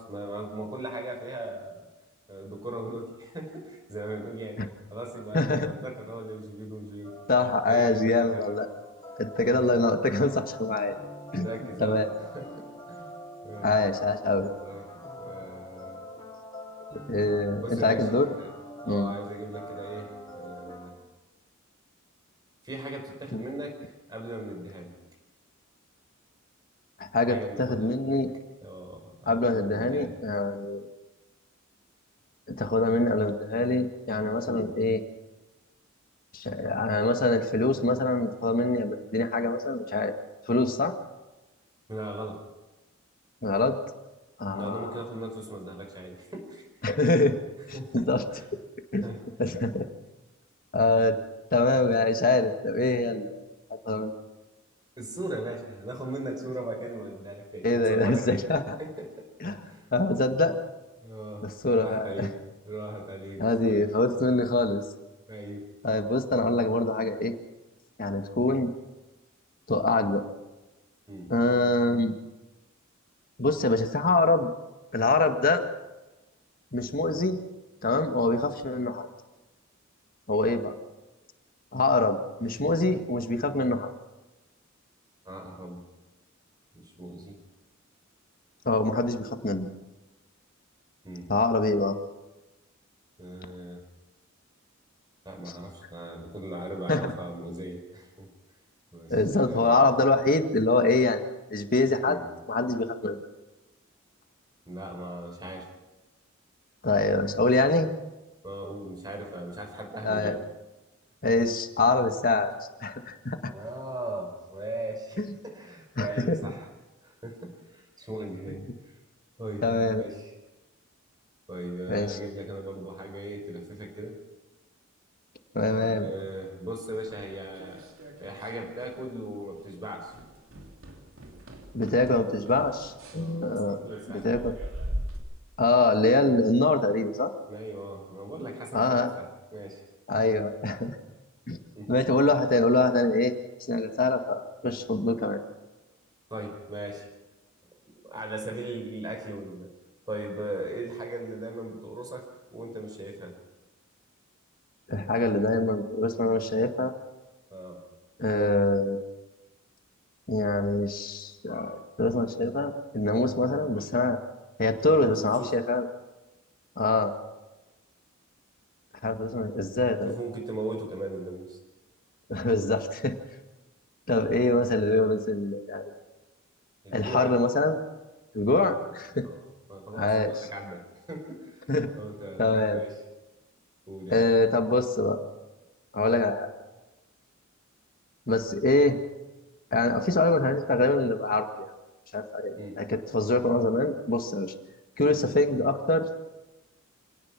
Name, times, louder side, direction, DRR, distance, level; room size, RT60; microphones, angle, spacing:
voice 1, 0.0-1.8 2.3-4.6 4.9-7.2 7.7-8.6 9.4-9.7 11.3-12.1 12.3-13.1 13.4-13.7 14.6-14.9 15.2-16.0 17.6-18.1 18.4-18.5 18.8-20.9 22.6-25.0 27.3-28.2 28.6-30.2 34.4-34.8 41.9-42.4 44.5-46.7 47.7-48.4 49.0-49.2 55.0-58.5 58.8-59.3 59.6-59.9 61.0-61.5 61.8-62.4 62.7-63.9 65.3-65.7 71.1-71.3 82.5-83.0 85.2-85.9 86.7-87.4 91.0-91.3 93.2-93.9 95.2-98.3 98.9-100.0 102.0-102.3 104.6-105.7 108.4-110.4 113.5-116.7 117.0-118.9 119.4-119.7 120.0-120.3 121.5-124.2 125.8-127.9 128.2-130.1 132.4-132.5 133.1-134.3 134.8-134.9 137.5-139.8 141.7-141.9 146.3-147.1 147.8-149.7 150.1-153.4 157.5-157.8 164.8-165.6 170.0-171.6 176.8-177.3 178.4-179.0 179.2-179.4 179.7-181.7 182.0-183.0 183.9-184.3 192.6-192.8, right 1 dB, 20° right, 4 dB, 5.1 m, -38 dB
voice 2, 5.3-5.7 7.3-8.7 9.2-10.9 11.3-11.5 11.8-12.1 13.6-14.5 17.1-18.3 18.9-19.1 23.3-23.4 27.0-28.3 29.3-30.9 32.5-35.0 36.3-40.1 40.5-40.9 43.4-43.8 44.4-44.9 46.8-47.3 47.9-48.2 48.9-49.1 49.4-49.9 50.7-51.2 51.5-53.4 53.8-54.2 57.6-58.8 59.4-59.6 59.9-60.5 61.4-62.3 63.4-64.8 65.8-67.3 68.0-68.7 69.7-70.2 71.3-72.1 73.4-74.5 74.9-75.6 76.7-77.4 77.8-79.1 80.3-80.7 81.7-83.9 88.6-89.7 91.3-91.9 96.9-97.1 99.1-102.2 102.5-103.2 106.8-107.9 110.0-110.4 111.2-112.5 112.8-113.4 115.2-115.3 116.0-116.4 118.5-118.6 119.6-120.0 121.9-122.2 125.5-126.1 131.7-133.8 134.1-134.5 135.6-137.3 138.7-139.1 140.1-140.9 141.5-141.6 141.9-143.3 143.7-145.4 154.9-156.9 158.2-159.0 160.3-164.2 164.6-165.9 166.8-167.1 169.0-170.2 172.3-173.1 174.1-175.9 176.9-177.8 178.3-179.2 179.9-180.3 181.7-181.9 182.4-182.8 184.1-185.2 185.9-186.5 188.3-189.0 189.7-191.7 192.1-194.5 195.0-196.0, left 2 dB, 45° left, 7 dB, 1.8 m, -25 dB
sound 1, 7.0-20.9, equal, 20° left, 6.2 m, -44 dB
sound 2, 127.1-128.6 128.8-129.2 129.5-129.7 130.1-135.2, equal, 75° right, 3.1 m, -40 dB
27.0 x 18.0 x 5.9 m, 1.1 s
head